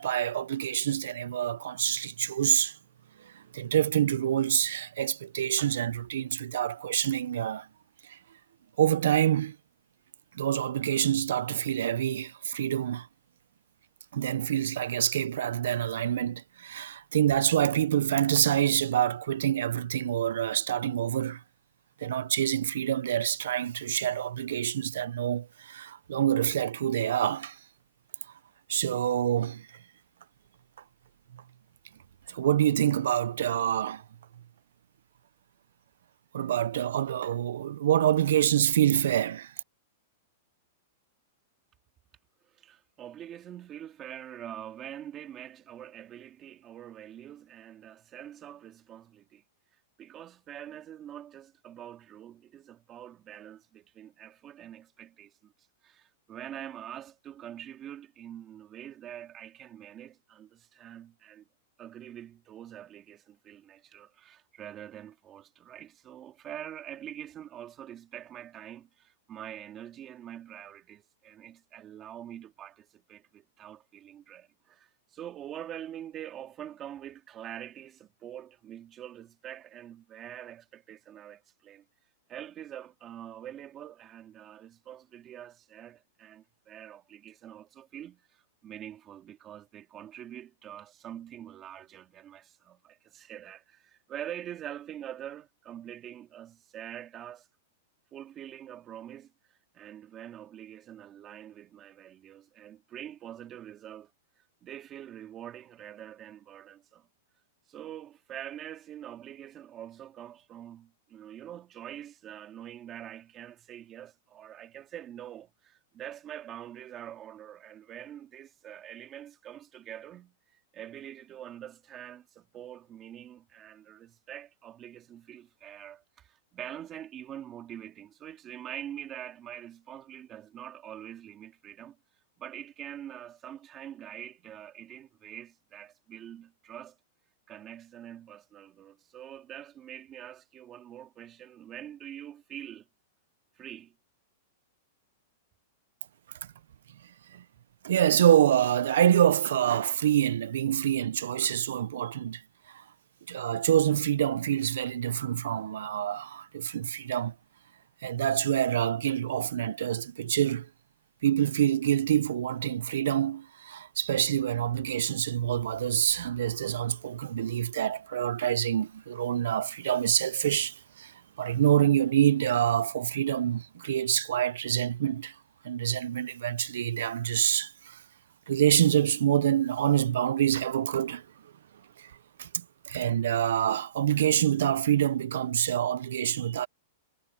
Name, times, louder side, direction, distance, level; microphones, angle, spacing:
voice 1, 0.0-2.8 3.2-7.7 8.1-8.2 8.8-9.6 10.3-13.1 14.1-21.4 22.0-27.6 28.7-29.7 32.3-34.0 36.3-39.5 147.3-147.4 147.8-152.4 153.3-157.3 158.0-160.7 161.2-175.3 175.6-178.0 178.5-181.2 182.4-182.5 182.9-186.7, right 11 dB, 75° right, 0.6 m, -26 dB
voice 2, 42.5-49.4 50.0-55.5 55.8-61.5 61.8-81.8 82.3-97.5 98.1-104.1 104.6-107.1 107.7-132.0 132.4-137.0 137.5-142.9 143.5-144.0, right 11 dB, 20° right, 2.4 m, -45 dB
supercardioid pair, 165°, 0 cm